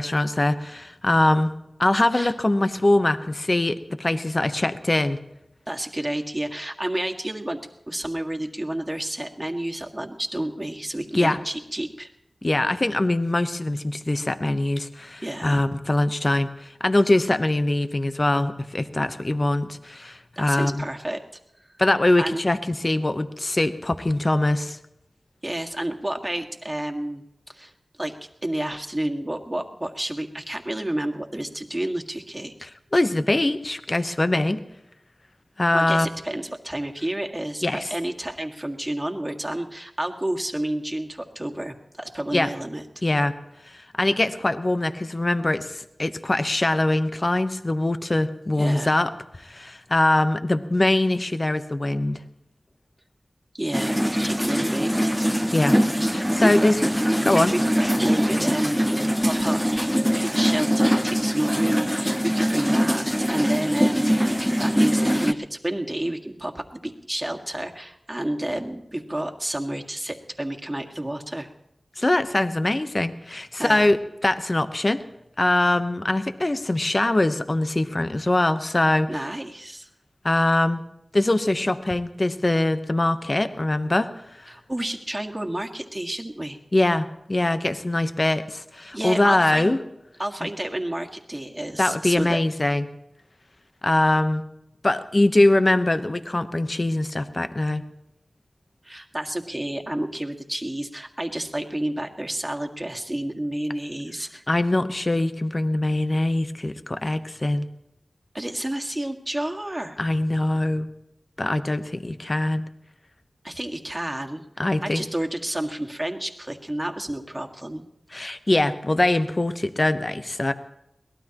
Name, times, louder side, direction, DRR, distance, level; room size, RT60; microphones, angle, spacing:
voice 1, 0.0-1.5 1.8-5.2 11.1-11.4 12.4-20.8 21.8-24.8 32.6-34.6 35.6-36.1 37.6-37.9 42.3-42.5 43.0-43.3 43.7-52.2 55.5-55.8 56.1-56.8 57.2-57.5 72.0-75.0 75.4-79.1 80.2-80.8 81.1-84.5 86.7-89.8 91.8-92.9 93.8-94.4 94.8-97.8 104.5-107.7 110.0-110.9 111.4-112.6 114.6-115.0 118.1-120.5, left 2 dB, 40° left, 10 dB, 0.9 m, -22 dB
voice 2, 5.7-7.6 7.9-12.1 15.2-15.7 20.4-21.2 22.2-22.4 25.4-27.7 28.0-28.1 28.4-32.5 35.7-42.8 48.6-48.9 53.5-55.1 56.4-56.7 57.5-58.9 59.2-59.6 60.2-71.5 73.6-73.9 79.1-79.9 84.5-86.6 88.9-89.7 90.2-92.4 98.8-104.4 108.3-110.0 113.4-114.4 114.8-117.8, right 1 dB, 20° right, 3 dB, 1.8 m, -30 dB
sound 1, 53.7-65.3, equal, ahead, 0.7 m, -22 dB
23.0 x 18.0 x 3.0 m, 0.87 s
cardioid pair, 45°, 0 cm